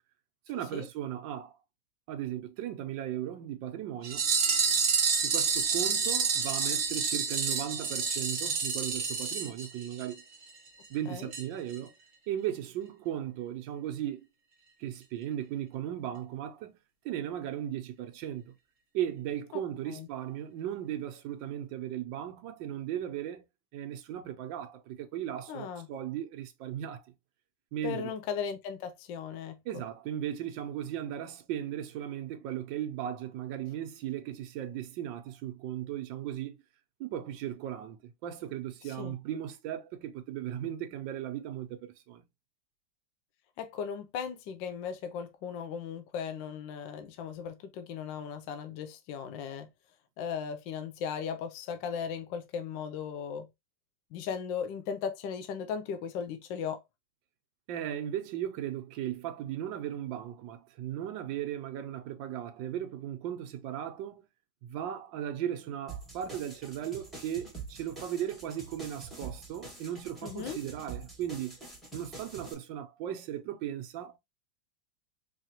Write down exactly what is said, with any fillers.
Se una Sì. persona ha, ad esempio, trentamila euro di patrimonio, su questo conto va a mettere circa il novanta per cento di quello che è il suo patrimonio, quindi magari Okay. ventisettemila euro, e invece sul conto, diciamo così, che spende, quindi con un bancomat, tenere magari un dieci per cento. E del conto Okay. risparmio non deve assolutamente avere il bancomat e non deve avere, ehm, nessuna prepagata, perché quelli là sono Ah. soldi risparmiati. Per non Mentre cadere in tentazione, ecco. Esatto, invece diciamo così, andare a spendere solamente quello che è il budget magari mensile che ci si è destinati sul conto, diciamo così, un po' più circolante. Questo credo sia Sì. un primo step che potrebbe veramente cambiare la vita a molte persone. Ecco, non pensi che invece qualcuno comunque non diciamo, soprattutto chi non ha una sana gestione, ehm, finanziaria, possa cadere in qualche modo dicendo in tentazione dicendo: "Tanto io quei soldi ce li ho." Eh, invece io credo che il fatto di non avere un bancomat, non avere magari una prepagata e avere proprio un conto separato, va ad agire su una parte del cervello che ce lo fa vedere quasi come nascosto e non ce lo fa Mh-mh. considerare. Quindi, nonostante una persona può essere propensa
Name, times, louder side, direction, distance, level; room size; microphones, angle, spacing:
voice 1, 0.5-1.5 2.1-4.2 5.1-10.2 10.9-11.9 12.3-14.3 14.8-16.8 17.0-18.5 18.9-23.4 23.7-27.0 27.7-28.1 29.6-36.6 37.0-42.2 57.7-64.2 64.6-71.6 71.9-74.2, right 11 dB, 75° right, 1.3 m, -37 dB
sound 1, 4.0-10.2 10.5-10.6 10.8-10.9 11.3-11.4 11.7-11.8, right 5 dB, 45° right, 1.4 m, -29 dB
voice 2, 25.5-25.9 27.8-29.6 38.9-39.2 43.6-49.7 50.2-53.5 54.1-56.8 70.2-70.6, left 7 dB, 75° left, 1.3 m, -37 dB
sound 2, 65.9-72.5, right 4 dB, ahead, 1.6 m, -45 dB
4.7 x 2.8 x 2.8 m
omnidirectional pair, 2.1 m